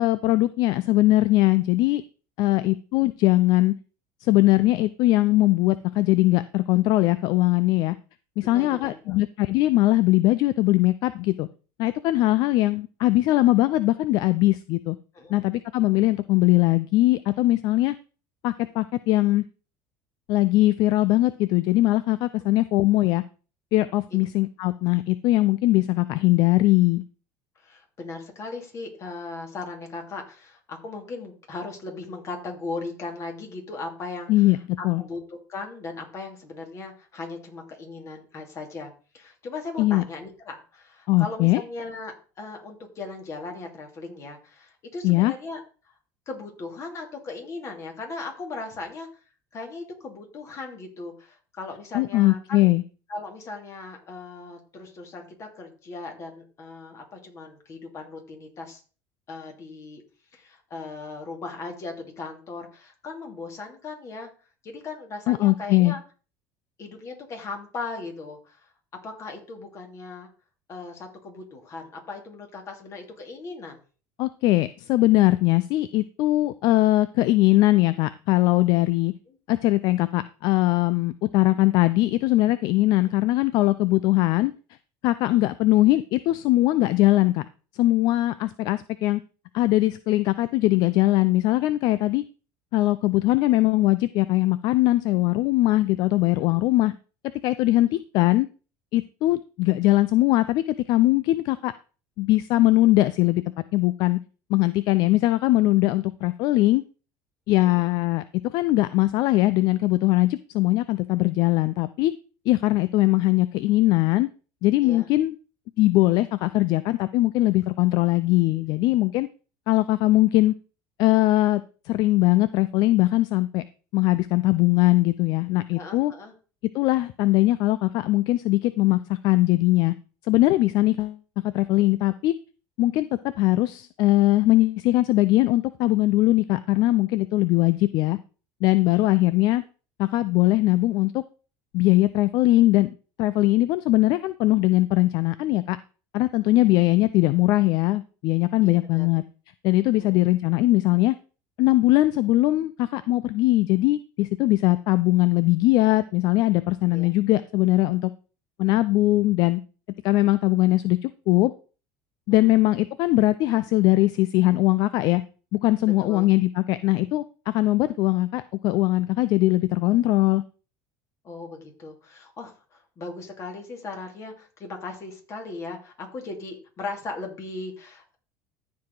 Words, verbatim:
Eee, produknya sebenarnya. Jadi, eee, itu jangan sebenarnya itu yang membuat Kakak jadi nggak terkontrol ya keuangannya ya. Bener Misalnya bener, Kakak Kak. Black Friday malah beli baju atau beli makeup gitu. Nah itu kan hal-hal yang habisnya lama banget, bahkan nggak habis gitu. Nah Mhm. tapi Kakak memilih untuk membeli lagi atau misalnya paket-paket yang lagi viral banget gitu, jadi malah Kakak kesannya FOMO ya, fear of I missing out. Nah itu yang mungkin bisa Kakak hindari. Benar sekali sih, eee, sarannya Kakak. Aku mungkin harus lebih mengkategorikan lagi gitu apa yang Iya betul. aku butuhkan dan apa yang sebenarnya hanya cuma keinginan a saja. Cuma saya mau Iya. tanya nih Kak, kalau Oke. misalnya, eee, untuk jalan-jalan ya, traveling ya, itu Iya. sebenarnya kebutuhan atau keinginan ya? Karena aku merasanya kayaknya itu kebutuhan gitu. Kalau Oh misalnya kan oke. kalau misalnya, eee, terus-terusan kita kerja dan, eee, apa, cuman kehidupan rutinitas, eee, di, eee, rumah aja atau di kantor, kan membosankan ya. Jadi kan Oh rasanya kayaknya oke. hidupnya tuh kayak hampa gitu. Apakah itu bukannya, eee, satu kebutuhan? Apa itu menurut Kakak sebenarnya itu keinginan? Oke, sebenarnya sih itu, eee, keinginan ya Kak, kalau dari, eee, cerita yang Kakak, mmm, utarakan tadi itu sebenarnya keinginan. Karena kan kalau kebutuhan, Kakak nggak penuhin itu semua nggak jalan Kak. Semua aspek-aspek yang ada di sekeliling Kakak itu jadi nggak jalan. Misalnya kan kayak tadi, kalau kebutuhan kan memang wajib ya kayak makanan, sewa rumah gitu, atau bayar uang rumah. Ketika itu dihentikan, itu nggak jalan semua. Tapi ketika mungkin Kakak bisa menunda sih lebih tepatnya, bukan menghentikan ya. Misal Kakak menunda untuk travelling, ya itu kan nggak masalah ya, dengan kebutuhan wajib semuanya akan tetap berjalan. Tapi, ya karena itu memang hanya keinginan, jadi Iya. mungkin diboleh Kakak kerjakan tapi mungkin lebih terkontrol lagi. Jadi mungkin kalau Kakak mungkin, eee, sering banget travelling bahkan sampai menghabiskan tabungan gitu ya. Nah Heeh itu, heeh. itulah tandanya kalau Kakak mungkin sedikit memaksakan jadinya. Sebenarnya bisa nih Kakak travelling, tapi mungkin tetap harus, eee, menyisihkan sebagian untuk tabungan dulu nih Kak, karena mungkin itu lebih wajib ya. Dan baru akhirnya Kakak boleh nabung untuk biaya travelling dan travelling ini pun sebenarnya kan penuh dengan perencanaan ya Kak, karena tentunya biayanya tidak murah ya, biayanya kan Iya banyak bener. banget. Dan itu bisa Mhm. direncanain misalnya enam bulan sebelum Kakak mau pergi. Jadi di situ bisa tabungan lebih giat, misalnya ada persenannya Iya. juga sebenarnya untuk menabung dan ketika memang tabungannya sudah cukup, dan Mhm. memang itu kan berarti hasil dari sisihan uang Kakak ya, bukan semua Betul. uangnya dipakai. Nah itu akan membuat keuangan Kakak keuangan Kakak jadi lebih terkontrol. Oh begitu. Oh, bagus sekali sih sarannya, terima kasih sekali ya. Aku jadi merasa lebih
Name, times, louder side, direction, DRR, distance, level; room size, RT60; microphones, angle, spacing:
voice 1, 0.0-2.0 2.4-3.7 4.2-8.0 8.4-11.5 11.8-15.0 15.3-17.9 18.4-19.4 20.3-23.2 23.7-27.0 34.3-34.6 34.8-35.0 39.8-40.0 41.1-41.6 45.0-45.3 51.9-52.8 65.3-66.0 74.2-79.1 79.5-84.5 85.0-87.5 87.7-89.2 89.5-92.2 92.7-96.9 97.4-98.5 98.9-101.7 102.2-103.4 103.7-104.2 104.5-106.8 107.5-112.1 112.5-114.3 114.6-115.3 115.8-119.3 119.7-120.6 121.0-123.6 123.9-126.1 126.7-129.9 130.3-131.2 131.4-132.3 132.8-138.2 138.6-139.6 140.0-141.2 141.7-142.9 143.2-145.8 146.1-149.2 149.6-151.2 151.6-158.1 158.6-159.6 160.0-161.5 162.3-165.2 165.5-170.4, left 17 dB, 60° left, 15 dB, 0.4 m, -21 dB
voice 2, 8.4-9.2 15.1-15.4 27.6-45.9 46.3-49.1 49.5-52.7 53.1-58.8 59.3-60.0 60.3-64.3 64.6-66.0 66.8-68.7 69.0-70.3 70.7-73.8 79.3-79.4 83.0-83.2 85.3-85.5 96.2-96.6 107.6-107.8 114.8-115.1 125.7-126.3 138.9-139.1 146.4-146.7 148.6-149.1 150.0-150.2 156.9-157.1 162.4-162.5 166.0-166.3 171.2-178.2, left 3 dB, 40° left, 3 dB, 2.7 m, -38 dB
14.0 x 4.8 x 3.9 m, 0.36 s
supercardioid pair, 115°, 8 cm